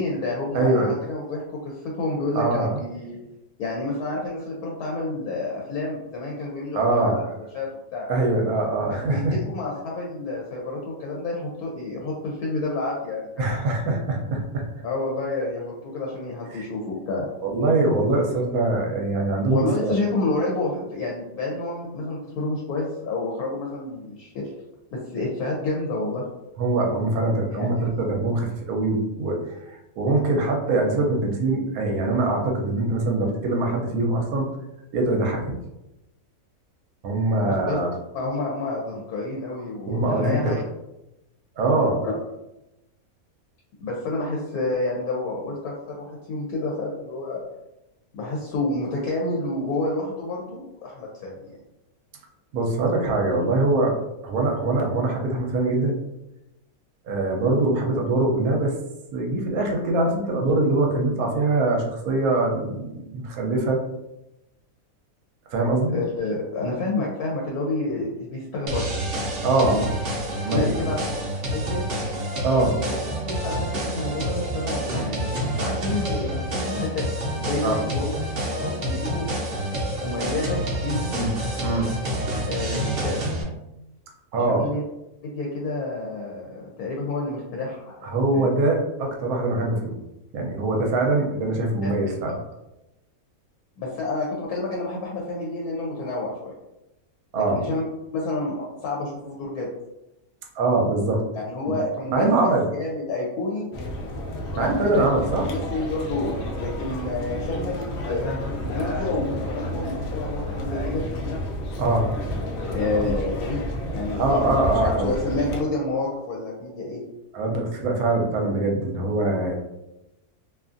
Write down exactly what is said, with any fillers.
ده هم أيوه، على أيوه. فكرة وبيحكوا قصتهم بيقول لك كانوا آه. بي يعني مثلًا عارف الناس اللي بتروح تعمل أفلام، زمان كانوا بيملوا أفلام آه. على الشاشات وبتاع، أيوه، آه، آه. بيتفقوا مع أصحاب السايبرات والكلام ده يحطوا يحطوا الفيلم ده بالعافية يعني فاهم؟ آه والله يعني يحطوه كده عشان ي حد يشوفه وبتاع. والله والله يا أستاذنا يعني عندهم والله لسه قصة. شايفه من قريب هو ف يعني باين إن هو مثلًا تصويره مش كويس أو إخراجه مثلًا مش كده، بس إفيهات جامدة والله. هم هم فعلًا د هم يعني التلاتة دمهم خفيف أوي و وممكن حتى يعني سيبك من التمثيل، آآ يعني أنا أعتقد إن أنت مثلًا لو بتتكلم مع حد فيهم أصلًا يقدر يضحّكك. هم بالضبط، هم هم تلقائيين أوي هم وفي النهاية أظرف. حقيقة. آه. بس أنا باحس يعني لو قُلت أكتر واحد فيهم كده فاهم، اللي هو باحسه متكامل وهو لوحده برضه أحمد فهمي يعني. بُص هاقول لك حاجة، والله هو هو أنا هو أنا هو أنا حبيت أحمد فهمي جدًا. آآ برضه حبيت أدواره كلّها، بس جه في الآخر كده عارف أنت الأدوار اللي هو كان بيطلع فيها شخصية متخلّفة. فاهم قصدي؟ آآ أنا فاهمك، فاهمك اللي هو بي بيستغل وقته. آه. زي كده تحسه آه. عارف أنت اللي هو شبه عارفين دايمًا آه. بيبقوا بيجيبوا مميزات كتير إمم، إمم. آآ آه. social media كده تقريبًا هو اللي مخترعها هو فاهم؟ ده أكتر واحد أنا باحبه فيهم، يعني هو ده فعلًا اللي أنا شايفه مميز فعلًا. بس أنا كنت باكلمك أنا باحب أحمد فهمي ليه؟ لأنه متنوع شوية، لكن آه. هشام مثلًا صعب أشوفه في دور جد. آه بالضبط. يعني هو مع إنه كممثل عمل، جامد أيقوني مع إنه تقريبًا عمل صح؟ بيمثل دور دور، لكن هشام ماجد كوميديا وأفلامه تقريبًا آه. آآ يعني آه، آه، مش عارف آه. هو يسميها كوميديا مواقف والّا كوميديا إيه. آه بس لأ فعلًا، فعلًا بجد اللي هو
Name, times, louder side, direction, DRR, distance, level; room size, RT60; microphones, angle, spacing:
voice 1, 0.0-0.8 1.1-3.2 3.6-7.3 7.5-8.1 8.9-13.5 14.8-17.3 19.5-24.4 24.9-26.3 27.5-28.0 37.4-37.8 38.1-40.5 42.0-42.1 43.8-47.4 48.1-51.5 65.9-68.9 69.6-69.9 70.5-71.0 71.5-71.8 72.8-73.0 73.3-78.1 78.5-79.3 80.0-81.1 82.4-83.2 84.5-84.8 85.2-88.5 91.8-91.9 93.8-96.5 97.3-97.8 98.1-99.7 101.3-103.7 104.6-105.1 105.4-108.3 108.7-111.0 112.7-113.7 113.9-117.0, left 2 dB, 85° left, -2 dB, 1.1 m, -29 dB
voice 2, 0.5-0.9 2.3-2.8 6.7-7.2 8.1-9.4 13.4-14.7 16.5-16.7 17.4-19.9 26.6-29.4 29.7-34.5 34.9-35.5 37.0-37.9 39.9-40.6 41.6-42.0 52.5-53.9 54.2-56.0 57.1-58.7 59.1-63.8 65.5-65.9 69.4-69.8 70.4-70.9 72.4-72.8 77.6-77.8 81.1-81.9 84.3-84.7 88.0-90.0 90.3-92.3 97.3-97.6 100.5-101.2 101.7-101.8 102.1-102.7 104.6-105.5 111.8-112.1 113.0-113.1 114.2-115.1 117.3-119.5, right 2 dB, 75° right, 1 dB, 1.1 m, -23 dB
sound 1, 68.7-83.4, right 1 dB, 55° right, 0.7 m, -28 dB
crowd mulling about between races, 103.7-115.6, left 1 dB, 65° left, 0.7 m, -30 dB
2.7 x 2.4 x 2.4 m, 0.93 s
omnidirectional pair, 1.6 m